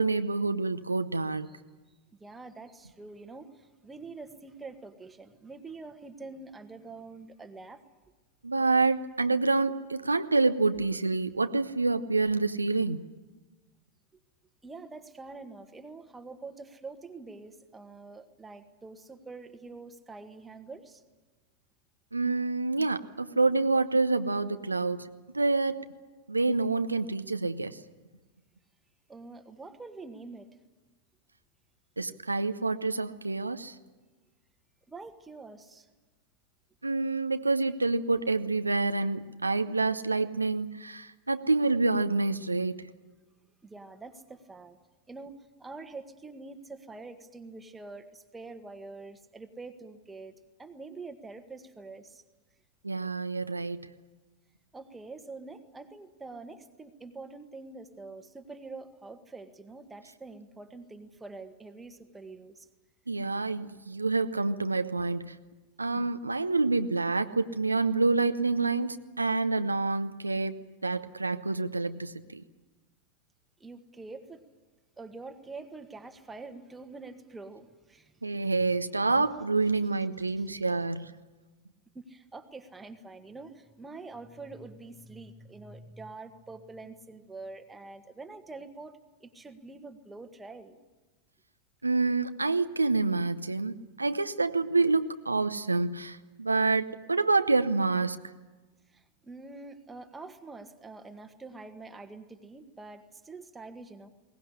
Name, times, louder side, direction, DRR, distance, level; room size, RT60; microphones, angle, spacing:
voice 1, 0.0-1.5 8.4-13.1 22.1-25.1 25.3-25.8 26.3-27.8 32.0-33.8 36.8-42.9 52.8-53.9 63.1-65.4 65.8-72.4 78.2-81.1 91.8-98.2, right 3 dB, 80° right, 10 dB, 0.8 m, -27 dB
voice 2, 2.2-7.8 14.6-21.0 29.1-30.6 34.9-35.9 43.6-44.8 45.1-52.2 54.7-62.7 73.6-74.4 75.0-78.1 81.9-90.8 98.9-104.1, right 3 dB, 10° right, 6 dB, 1.7 m, -45 dB
21.5 x 19.0 x 10.0 m, 1.2 s
figure-of-eight pair, 90°, 0 cm